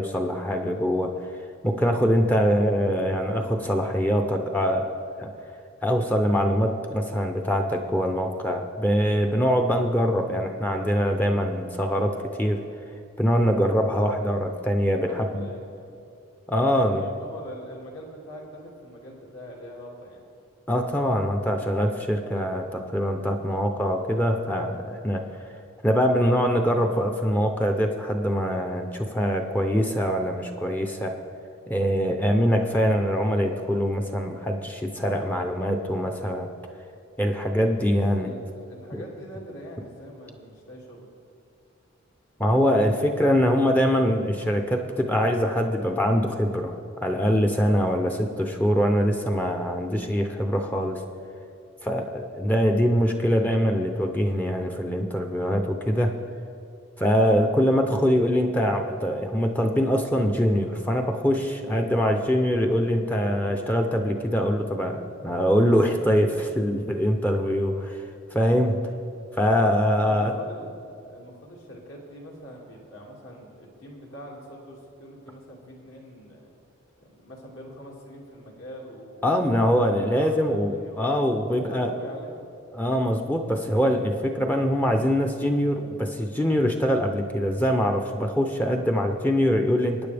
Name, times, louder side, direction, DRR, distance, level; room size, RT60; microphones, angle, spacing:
voice 1, 0.0-4.9 5.2-5.3 5.8-12.6 13.2-15.5 16.5-17.0 20.7-25.5 25.8-31.2 31.7-36.5 37.2-38.3 42.4-51.0 51.8-56.1 57.0-68.0 68.3-68.8 69.4-70.3 79.2-81.9 82.7-90.1, equal, 10° left, 3 dB, 0.6 m, -23 dB
voice 2, 15.1-16.1 16.7-20.2 32.3-32.5 38.2-41.1 42.8-43.2 68.8-69.0 70.0-76.6 77.0-82.5, equal, 65° left, -2 dB, 2.4 m, -43 dB
21.5 x 9.3 x 3.4 m, 2.6 s
head